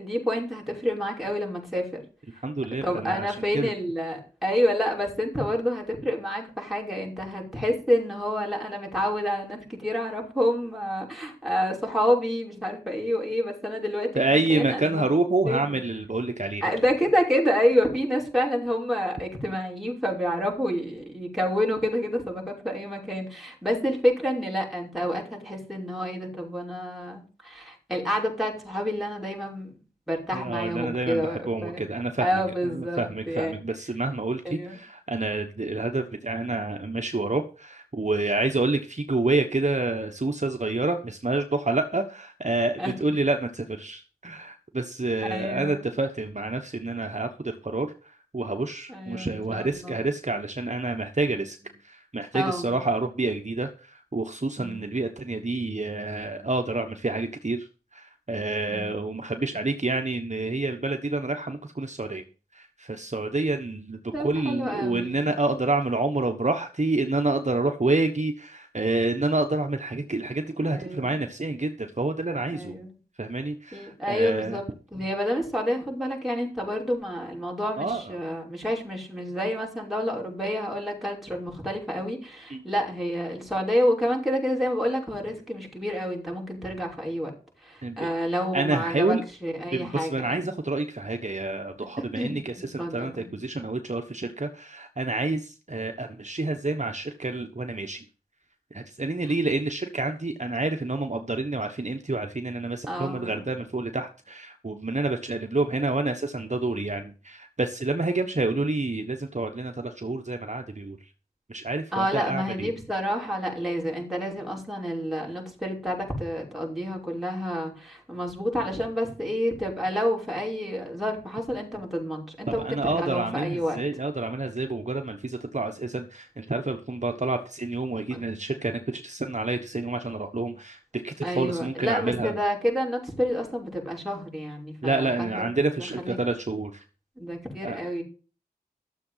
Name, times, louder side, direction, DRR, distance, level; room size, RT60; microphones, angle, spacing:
voice 1, 0.0-2.0 2.8-15.1 15.4-15.8 16.6-29.7 30.1-31.9 32.2-33.6 34.4-34.8 42.8-43.2 45.2-45.9 48.9-50.0 52.3-52.8 54.6-54.8 58.7-58.9 64.1-65.3 70.6-71.2 72.5-72.9 73.7-74.7 74.9-87.3 87.6-90.4 92.2-92.4 92.8-93.3 102.9-103.5 111.9-123.8 128.1-128.2 131.2-135.3 135.8-136.2 137.2-138.0, equal, ahead, -2 dB, 5.8 m, -28 dB
voice 2, 2.4-3.7 14.1-16.7 30.3-32.3 32.6-47.9 48.3-51.6 51.8-57.7 57.9-62.2 62.5-72.8 73.2-74.6 77.8-78.1 82.5-82.7 87.8-88.1 88.5-89.2 89.7-98.0 98.7-111.0 111.5-112.7 122.6-130.8 131.0-132.3 134.8-136.8 137.6-137.8, right 2 dB, 45° right, 5 dB, 1.3 m, -28 dB
13.0 x 7.3 x 5.8 m, 0.35 s
wide cardioid pair, 45°, 16 cm